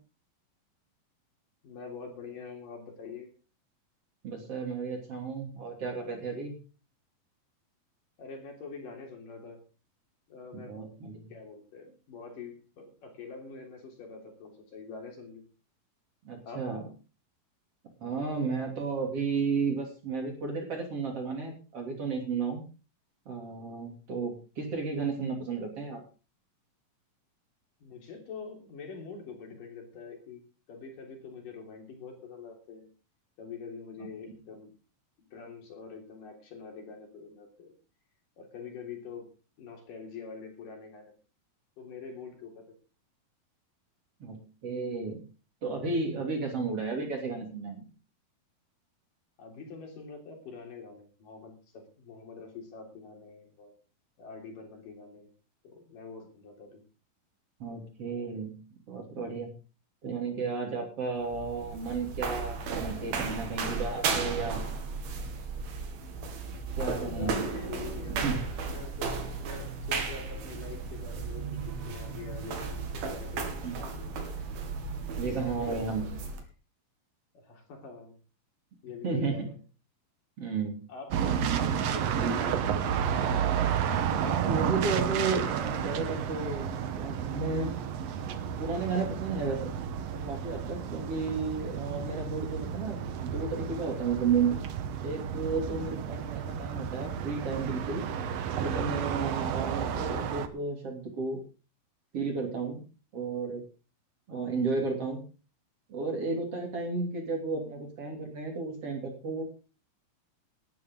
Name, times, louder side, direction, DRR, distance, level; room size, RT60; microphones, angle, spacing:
voice 1, 1.6-3.3 8.2-9.6 10.3-15.4 16.5-16.7 27.8-30.4 30.7-32.9 33.4-34.7 35.3-37.8 38.4-39.3 39.6-41.1 41.8-42.7 49.4-53.7 54.2-55.3 55.6-56.8 66.8-68.3 68.6-71.4 71.8-74.2 75.1-75.9 77.3-78.2 78.8-79.6 80.9-83.0 87.1-87.2, left 5 dB, 65° left, 2 dB, 5.0 m, -45 dB
voice 2, 4.2-6.5 10.5-11.3 16.2-16.9 18.0-22.6 23.3-26.0 34.0-34.1 44.2-45.2 45.6-47.8 57.6-58.6 58.9-59.5 60.0-64.6 66.8-67.3 68.1-68.4 73.6-73.8 75.2-76.1 79.0-79.5 80.4-80.8 81.2-81.8 82.1-82.9 84.2-86.7 87.0-87.7 88.6-89.7 90.1-94.6 95.0-98.0 98.6-101.4 102.1-102.8 103.1-103.6 104.3-105.2 105.9-109.4, right 4 dB, 40° right, 2 dB, 3.8 m, -33 dB
sound 1, 61.1-76.4, right 4 dB, 80° right, 4.1 m, -35 dB
sound 2, 81.1-100.5, right 8 dB, 65° right, 1.6 m, -32 dB
18.5 x 10.5 x 3.9 m, 0.34 s
omnidirectional pair, 4.2 m